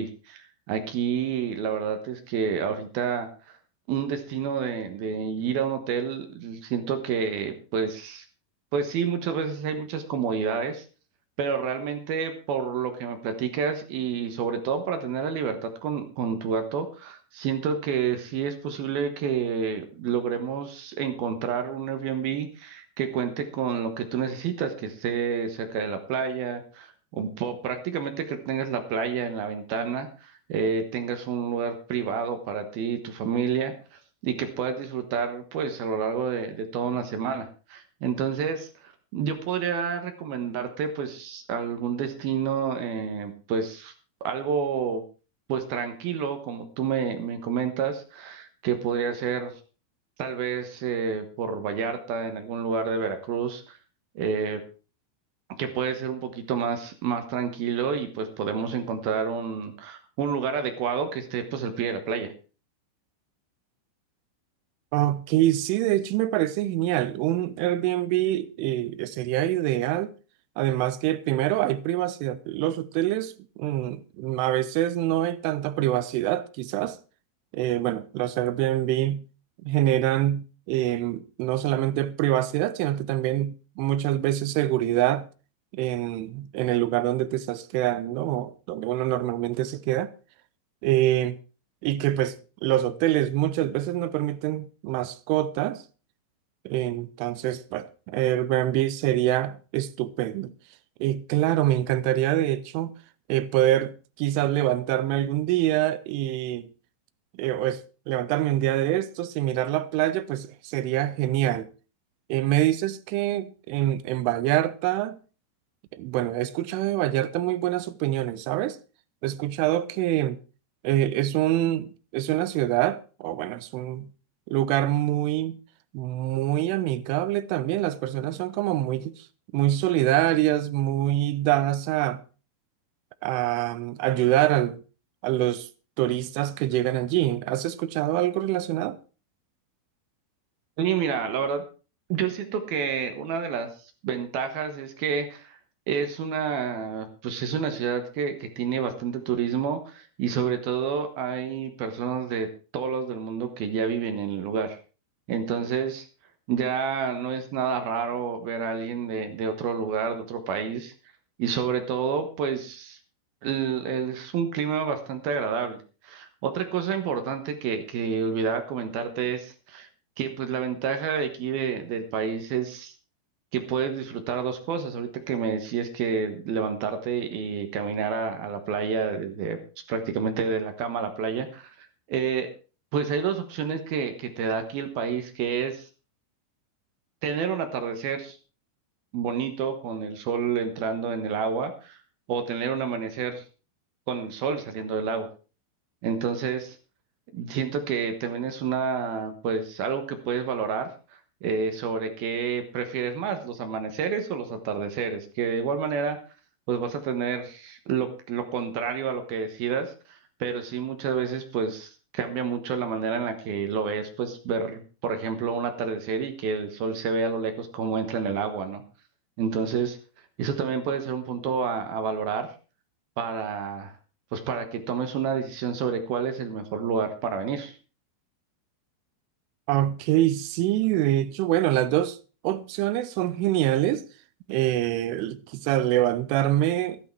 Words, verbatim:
Aquí la verdad es que ahorita un destino de, de ir a un hotel, siento que pues, pues sí, muchas veces hay muchas comodidades, pero realmente por lo que me platicas y sobre todo para tener la libertad con, con tu gato, siento que sí es posible que logremos encontrar un Airbnb que cuente con lo que tú necesitas, que esté cerca de la playa o po- prácticamente que tengas la playa en la ventana, eh, tengas un lugar privado para ti y tu familia y que puedas disfrutar pues a lo largo de, de toda una semana. Entonces, yo podría recomendarte pues algún destino eh, pues algo pues tranquilo, como tú me, me comentas, que podría ser tal vez eh, por Vallarta, en algún lugar de Veracruz. eh, que puede ser un poquito más, más tranquilo y pues podemos encontrar un, un lugar adecuado que esté pues al pie de la playa. Ok, sí, de hecho me parece genial. Un Airbnb eh, sería ideal. Además que primero hay privacidad. Los hoteles mm, a veces no hay tanta privacidad, quizás. Eh, bueno, los Airbnb generan eh, no solamente privacidad, sino que también muchas veces seguridad en, en el lugar donde te estás quedando, ¿no? O donde uno normalmente se queda, eh, y que pues los hoteles muchas veces no permiten mascotas. Entonces, bueno, Airbnb sería estupendo. Y claro, me encantaría de hecho eh, poder quizás levantarme algún día y eh, pues, levantarme un día de estos y mirar la playa, pues sería genial. Eh, me dices que en, en Vallarta, bueno, he escuchado de Vallarta muy buenas opiniones, ¿sabes? He escuchado que eh, es un, es una ciudad, o bueno, es un lugar muy, muy amigable también. Las personas son como muy, muy solidarias, muy dadas a, a ayudar al- a los turistas que llegan allí. ¿Has escuchado algo relacionado? Y mira, la verdad, yo siento que una de las ventajas es que es una, pues es una ciudad que, que tiene bastante turismo y sobre todo hay personas de todos lados del mundo que ya viven en el lugar. Entonces, ya no es nada raro ver a alguien de, de otro lugar, de otro país y sobre todo, pues el- es un clima bastante agradable. Otra cosa importante que, que olvidaba comentarte es que pues la ventaja de aquí de- del país es que puedes disfrutar dos cosas. Ahorita que me decías que levantarte y caminar a, a la playa, desde, pues, prácticamente de la cama a la playa, eh, pues hay dos opciones que, que te da aquí el país, que es tener un atardecer bonito con el sol entrando en el agua o tener un amanecer con el sol saliendo del agua. Entonces, siento que también es una, pues, algo que puedes valorar eh, sobre qué prefieres más, los amaneceres o los atardeceres, que de igual manera, pues vas a tener lo, lo contrario a lo que decidas, pero sí muchas veces, pues, cambia mucho la manera en la que lo ves, pues, ver, por ejemplo, un atardecer y que el sol se ve a lo lejos como entra en el agua, ¿no? Entonces, eso también puede ser un punto a, a valorar para, pues para que tomes una decisión sobre cuál es el mejor lugar para venir. Ok, sí, de hecho, bueno, las dos opciones son geniales. Eh, quizás levantarme.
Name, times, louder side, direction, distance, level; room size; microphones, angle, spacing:
voice 1, 0.0-3.3 3.9-8.2 8.7-10.8 11.4-26.9 27.1-43.9 44.2-45.0 45.5-49.5 50.2-53.8 54.2-54.6 55.6-62.3 140.8-141.6 142.1-143.7 144.0-145.6 145.9-152.5 152.7-154.8 155.3-156.0 156.5-160.9 161.4-163.0 163.4-165.8 166.0-169.9 170.2-172.9 173.5-179.6 179.9-182.5 182.9-185.9 187.2-188.4 189.1-192.0 192.3-193.4 194.1-195.3 196.0-196.8 197.3-200.9 201.4-206.2 206.7-218.8 219.4-220.0 220.4-222.5 223.2-223.9 224.3-227.7, right 6 dB, 65° right, 2.7 m, -29 dB
voice 2, 64.9-70.1 70.6-77.0 77.5-79.2 79.6-85.3 85.7-90.1 90.8-91.4 91.8-95.8 96.7-100.5 101.0-102.9 103.3-106.7 107.4-111.7 112.3-115.2 115.9-118.8 119.2-120.4 120.8-124.1 124.5-125.6 125.9-129.1 129.5-132.2 133.2-134.8 135.2-135.7 136.0-139.0 229.7-232.2 232.4-234.0 234.5-237.0, right 14 dB, 85° right, 3.3 m, -25 dB
13.0 x 12.0 x 4.6 m
omnidirectional pair, 5.5 m